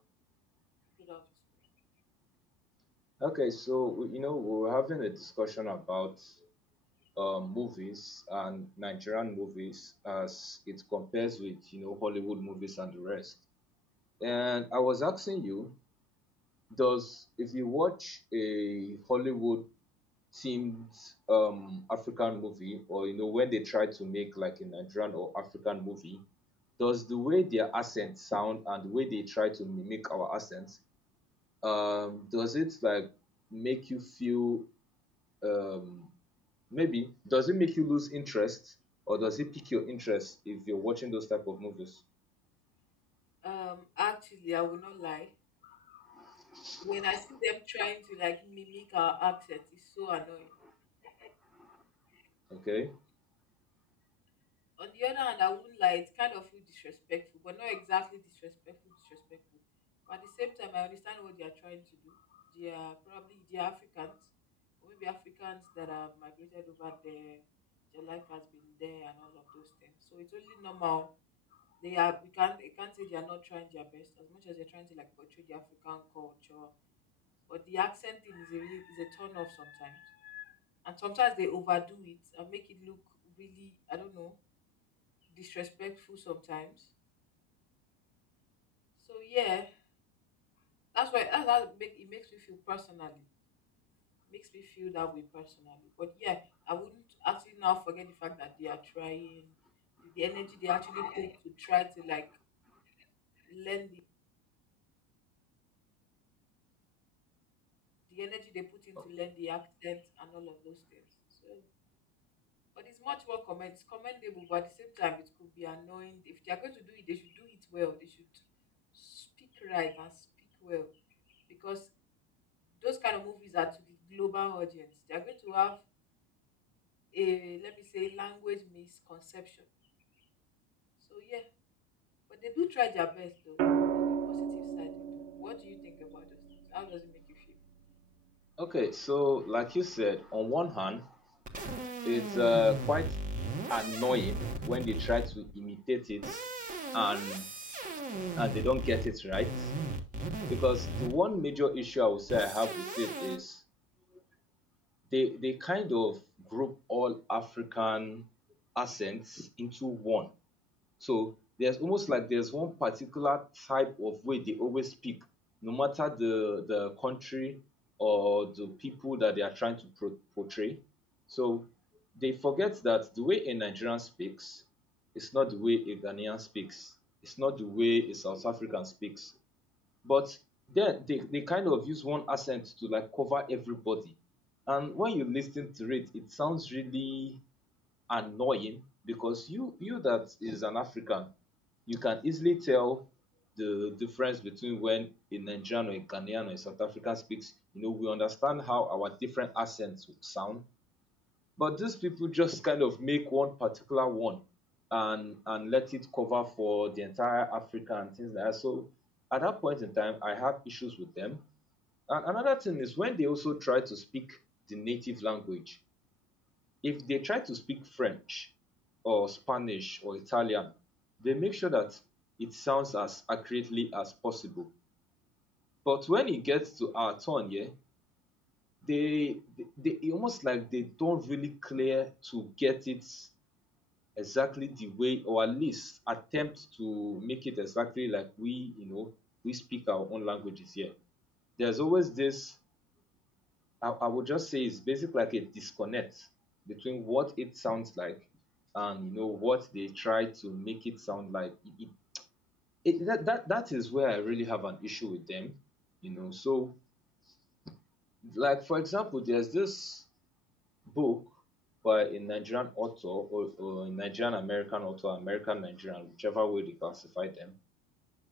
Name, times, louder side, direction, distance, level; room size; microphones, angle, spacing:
voice 1, 3.2-6.3 7.2-13.3 14.2-15.7 16.7-19.6 20.3-26.2 26.8-30.8 31.6-33.1 33.5-34.6 35.4-36.1 36.7-38.7 39.1-42.0 46.2-46.8 52.5-52.9 138.6-141.1 142.0-143.1 143.7-146.4 146.9-147.5 148.4-149.7 150.5-153.6 155.1-156.2 156.5-158.2 158.7-160.3 161.0-161.3 161.6-165.1 165.6-167.6 168.0-170.8 171.3-171.6 172.1-174.6 175.1-176.9 177.2-179.3 180.0-180.4 180.7-184.0 184.7-187.4 188.1-191.3 191.9-193.0 193.6-199.9 200.2-200.6 201.6-204.4 204.9-208.8 209.3-211.4 212.1-214.4 214.7-215.8 216.8-218.5 219.0-220.7 221.2-222.0 222.4-224.7 225.9-227.7 228.9-233.3 234.2-239.1 239.4-240.9 241.6-242.5 243.8-246.3 246.7-248.1 248.7-251.9 252.8-255.5 256.0-256.7 258.2-260.0 261.0-261.2 261.8-267.5, left 2 dB, ahead, 1.5 m, -32 dB
voice 2, 43.4-45.3 45.6-46.2 46.8-50.5 51.2-51.3 54.8-58.7 59.1-59.2 60.1-62.1 62.5-64.1 64.8-67.4 67.9-69.7 70.1-71.1 71.8-76.7 77.5-80.5 80.8-83.0 83.4-84.3 85.3-86.9 89.1-89.7 90.9-93.2 94.3-96.4 96.7-99.5 100.2-101.3 101.6-102.2 103.5-104.0 108.1-111.0 111.4-111.6 112.8-118.2 118.9-120.1 120.6-120.9 121.6-121.9 122.8-123.8 124.0-125.8 127.1-129.6 131.1-131.4 132.3-133.6 134.0-134.4 134.8-134.9 135.4-136.3 136.7-137.4, left 10 dB, 30° left, 1.4 m, -37 dB
sound 1, 133.6-137.7 139.4-139.8, right 7 dB, 90° right, 0.7 m, -34 dB
sound 2, 141.5-145.5 146.1-151.3 152.3-153.4, right 2 dB, 25° right, 1.5 m, -37 dB
9.4 x 6.5 x 2.5 m
supercardioid pair, 100°, 30 cm